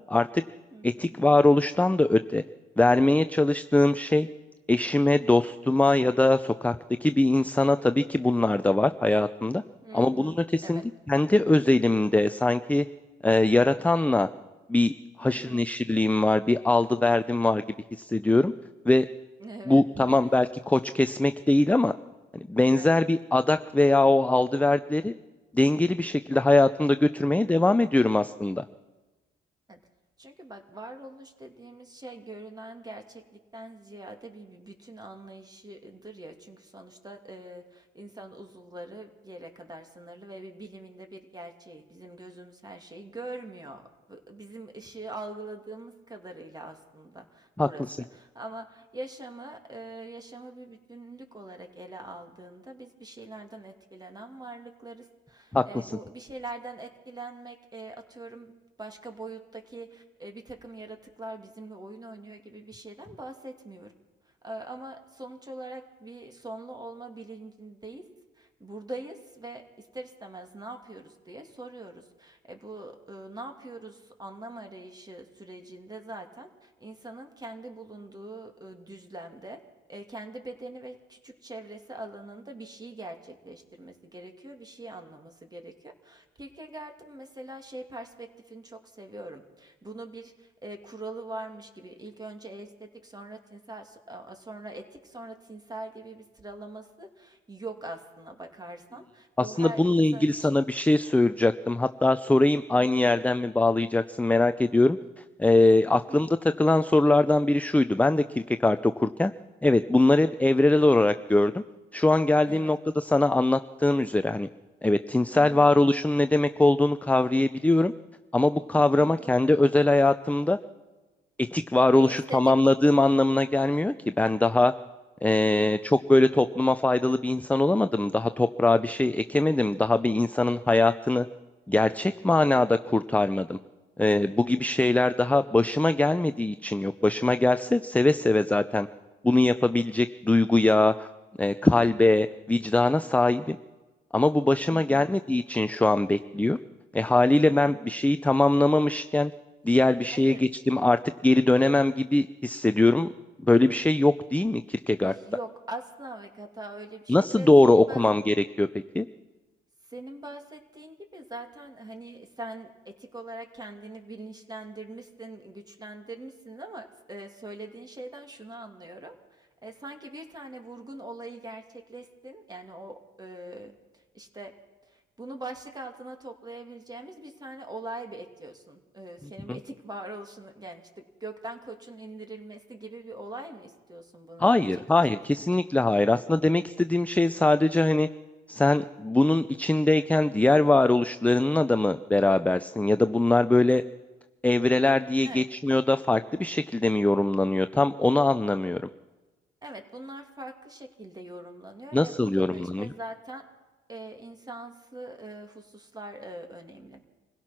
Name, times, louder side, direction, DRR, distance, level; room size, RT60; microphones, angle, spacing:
voice 1, 0.1-0.4 0.8-2.4 2.8-4.3 4.7-9.6 9.9-10.8 11.1-12.8 13.2-14.3 14.7-17.6 18.0-18.5 18.9-19.1 19.7-21.9 22.3-25.1 25.5-28.6 47.6-48.0 55.5-55.6 99.4-105.0 105.4-106.3 106.6-109.3 109.6-111.6 111.9-114.5 114.8-117.9 118.3-120.6 121.5-124.7 125.2-131.3 131.7-133.6 134.0-138.9 139.2-141.1 141.4-143.6 144.1-146.6 146.9-149.3 149.6-153.1 153.4-155.1 157.1-159.0 184.4-188.1 188.5-193.8 194.4-198.8 201.9-202.9, left 2 dB, 5° left, 11 dB, 0.5 m, -22 dB
voice 2, 0.7-1.2 9.8-10.9 15.2-15.7 19.4-20.3 22.8-23.0 29.7-29.8 30.2-58.5 58.8-63.9 64.4-68.1 68.4-79.6 79.9-100.6 105.9-106.2 112.5-112.8 115.3-115.7 118.9-119.4 121.9-122.6 125.5-125.8 134.7-135.0 144.7-145.1 147.6-147.9 150.1-150.5 155.0-158.0 159.9-174.6 174.9-185.2 185.5-185.6 195.2-195.4 199.6-203.5 203.9-207.1, right 2 dB, 20° right, 5 dB, 2.6 m, -43 dB
26.0 x 16.5 x 6.1 m, 1.2 s
cardioid pair, 90°, 20 cm